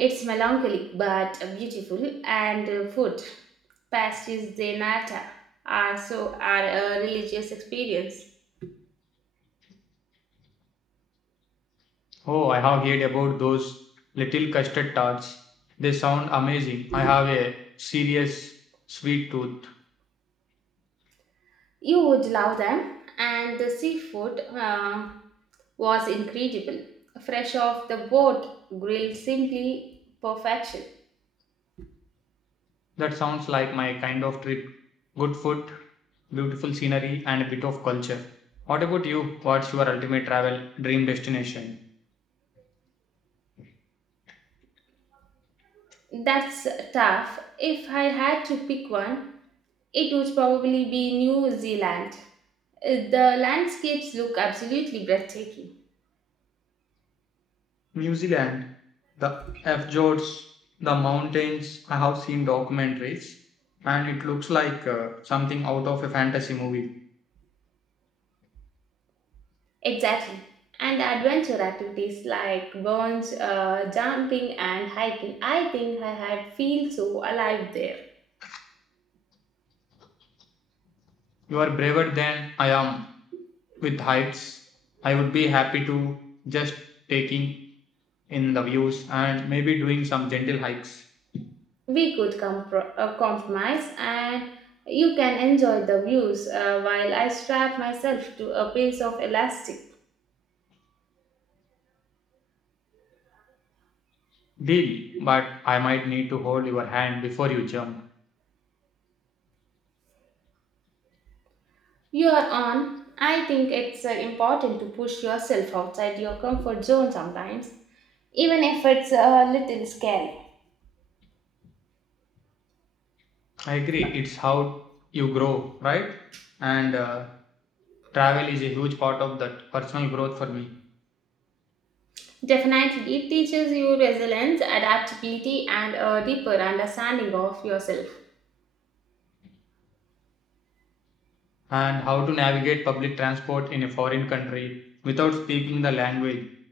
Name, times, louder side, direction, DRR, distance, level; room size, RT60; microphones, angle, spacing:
voice 1, 0.0-3.3 3.9-5.3 5.6-8.1 16.9-17.1 21.8-22.9 23.2-25.1 25.8-26.8 27.3-29.8 30.2-30.8 46.1-49.2 49.9-52.2 52.8-55.7 69.8-70.4 70.8-78.0 83.3-83.4 91.9-94.5 94.9-99.7 112.1-112.9 113.2-117.6 118.3-120.3 124.0-124.1 132.4-138.1, right 7 dB, 75° right, 6 dB, 1.2 m, -25 dB
voice 2, 12.2-13.7 14.1-15.4 15.8-17.5 17.8-18.5 18.9-19.5 33.0-34.6 35.2-35.8 36.3-38.2 38.7-41.7 57.9-58.6 59.2-59.4 59.6-60.4 60.8-63.3 63.8-66.9 78.4-78.6 81.5-83.0 83.8-84.6 85.0-86.1 86.4-86.7 87.1-87.5 88.3-91.0 104.6-108.0 123.6-124.8 125.1-126.1 126.6-127.3 128.1-130.7 141.7-144.7 145.0-146.4, left 7 dB, 70° left, 7 dB, 1.1 m, -25 dB
11.0 x 4.3 x 5.7 m, 0.63 s
cardioid pair, 90°, 0 cm